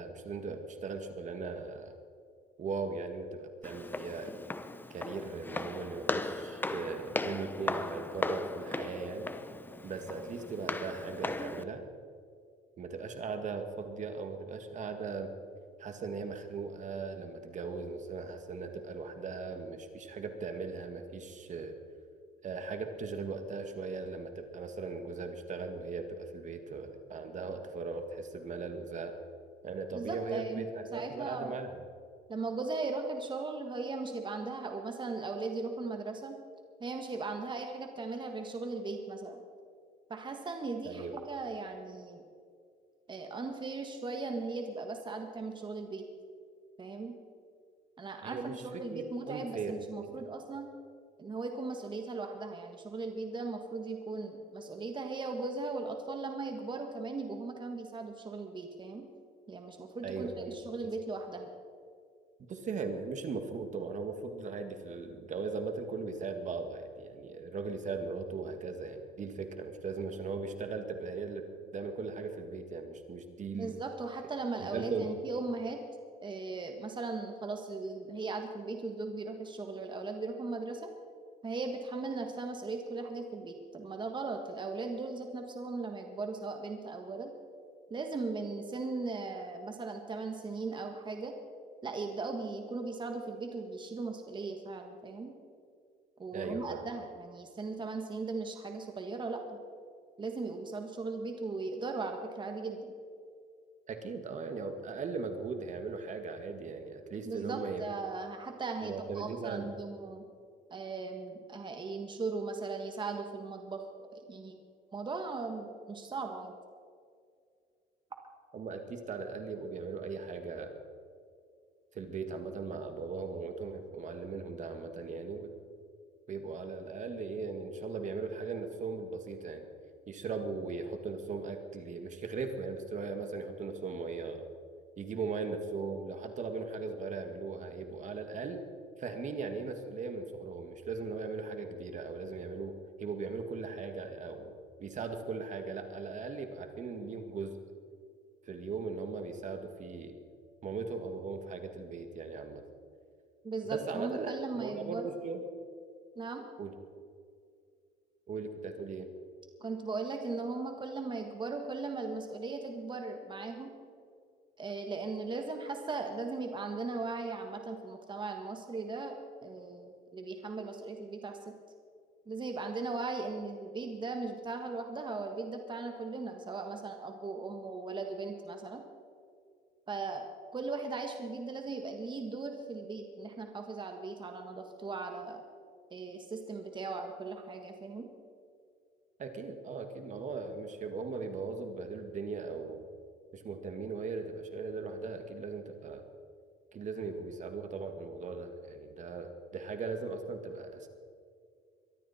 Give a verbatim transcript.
مش إن أنت بتشتغل شغلانة واو يعني وتبقى بتعمل فيها كارير اللي هو مبقاش يوم اتنين هتتكرر في الحياة يعني، بس اتليست تبقى عندها حاجة بتعملها، ما تبقاش قاعدة فاضية أو ما تبقاش قاعدة حاسة إن هي مخنوقة لما تتجوز مثلا، حاسة إنها تبقى لوحدها مش فيش حاجة بتعملها، مفيش آه، حاجة بتشغل وقتها شوية لما تبقى مثلا جوزها بيشتغل وهي بتبقى في البيت ويبقى عندها وقت فراغ تحس بملل وزهق يعني طبيعي، بالظبط. وهي في البيت يعني عايزة تبقى قاعدة ساعتها معاها. لما جوزها يروح الشغل هي مش هيبقى عندها، ومثلا الاولاد يروحوا المدرسه هي مش هيبقى عندها اي حاجه بتعملها غير شغل البيت مثلا. فحاسه ان دي أيوه حاجه يعني آه، unfair شويه ان هي تبقى بس قاعده بتعمل شغل البيت. فاهم؟ انا هي عارفه ان مش شغل فكرة البيت متعب، بس مش unfair. المفروض اصلا ان هو يكون مسؤوليتها لوحدها. يعني شغل البيت ده المفروض يكون مسؤوليتها هي وجوزها، والاطفال لما يكبروا كمان يبقوا هما كمان بيساعدوا في شغل البيت. فاهم؟ يعني مش المفروض تكون أيوه شايله شغل البيت لوحدها. بصي هي مش المفروض طبعا، هو المفروض عادي في الجواز عامة كله بيساعد بعض عادي يعني، الراجل يساعد مراته وهكذا يعني، دي الفكرة. مش لازم عشان هو بيشتغل تبقى هي اللي بتعمل كل حاجة في البيت يعني، مش مش دي ال- بالظبط. وحتى لما مش ده الاولاد يعني في البوينت. امهات آه، مثلا خلاص ال- هي قاعده في البيت والزوج بيروح الشغل والاولاد بيروحوا المدرسه، فهي بتحمل نفسها مسؤوليه كل حاجه في البيت. طب ما ده غلط. الاولاد دول ذات نفسهم لما يكبروا سواء بنت او ولد لازم من سن آه، مثلا ثماني سنين او حاجه لا يبداوا بيكونوا بيساعدوا في البيت وبيشيلوا مسؤوليه فعلا. فاهم؟ وهم ايوه قدها. فاهم. يعني سن ثماني سنين ده مش حاجه صغيره، لا لازم يبقوا بيساعدوا في شغل البيت، ويقدروا على فكره عادي جدا. اكيد اه يعني هو اقل مجهود هيعملوا حاجة عادي يعني، اتليست ان هم بالظبط. يبقوا آه، حتى هيطبقوا معتمدين مثلا بقى. هدومهم، آم، ه- ينشروا مثلا، يساعدوا في المطبخ. يعني موضوع مش صعب عادي. هم اتليست على الاقل يبقوا بيعملوا اي حاجة في البيت عامة مع باباهم ومامتهم، يبقوا معلمينهم ده عامة يعني، ويبقوا على الأقل إيه يعني إن شاء الله بيعملوا الحاجة لنفسهم البسيطة يعني، يشربوا ويحطوا نفسهم أكل، مش يغرفوا يعني، بس هو مثلا يحطوا نفسهم مية، يجيبوا مية لنفسهم، لو حتى طلب منهم حاجة صغيرة يعملوها، يبقوا على الأقل فاهمين يعني إيه مسؤولية من صغرهم. مش لازم إن هو يعملوا حاجة كبيرة أو لازم يعملوا يبقوا بيعملوا كل حاجة أو بيساعدوا في كل حاجة، لا على الأقل يبقى عارفين إن ليهم جزء في اليوم إن هما بيساعدوا في مامتهم أو باباهم في حاجات البيت يعني عامة. بس بالظبط. عامة وهم كمان لما الموضوع برضه يكبروا. شوية. نعم. قولي قولي كنت هتقولي إيه؟ كنت بقول لك ان هم كل ما يكبروا كل ما المسؤولية تكبر معاهم. آه، لان لازم، حاسة لازم يبقى عندنا وعي عامة في المجتمع المصري ده، آه، اللي بيحمل مسؤولية البيت على الست. لازم يبقى عندنا وعي ان البيت ده مش بتاعها لوحدها، هو البيت ده بتاعنا كلنا، سواء مثلا اب وام وولد وبنت مثلا. فكل واحد عايش في البيت ده لازم يبقى ليه دور في البيت، ان احنا نحافظ على البيت، على نظافته، على آه، السيستم بتاعه، على كل حاجة. فاهم؟ اكيد اه اكيد، ما هو مش هيبقى هما بيبوظوا بيبهدلوا الدنيا او مش مهتمين وهي اللي تبقى شايله ده لوحدها، اكيد لازم تبقى، اكيد لازم يبقوا بيساعدوها طبعا في الموضوع ده يعني، ده دي حاجه لازم اصلا تبقى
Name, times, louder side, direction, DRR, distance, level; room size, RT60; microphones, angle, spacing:
voice 1, 0.0-1.9 2.6-4.3 4.9-9.3 9.8-11.9 12.8-15.3 15.8-21.7 22.4-29.1 29.6-31.7 40.8-41.2 48.2-48.6 48.9-49.7 50.0-50.2 60.0-60.6 62.4-71.4 71.7-73.7 74.6-75.1 96.3-96.9 103.9-107.8 108.8-109.7 118.5-120.8 121.9-125.5 126.3-129.6 130.1-134.5 135.0-138.6 139.0-147.5 148.4-150.1 150.6-152.6 153.6-155.4 156.6-156.7 158.3-159.1 189.2-192.9 193.3-196.0 196.7-200.9, right 4 dB, 45° right, 6 dB, 1.8 m, -38 dB
Walk footsteps, 3.6-11.6, left 2 dB, 10° left, 0.8 m, -37 dB
voice 2, 29.9-30.6 30.9-31.5 32.3-36.4 36.8-39.4 40.1-42.2 43.1-46.1 46.8-47.1 48.0-50.7 51.2-59.1 59.5-61.5 73.5-75.8 76.2-80.9 81.4-87.3 87.9-91.3 91.8-95.3 96.2-99.6 100.2-102.9 107.2-110.2 110.7-114.6 114.9-116.5 153.4-155.1 156.1-156.5 159.6-163.7 164.6-169.1 169.4-171.5 172.3-178.8 179.9-180.2 180.5-185.4 185.9-188.1, right 3 dB, 30° right, 4 dB, 1.6 m, -38 dB
23.0 x 14.0 x 4.3 m, 2.2 s
cardioid pair, 110°, 17 cm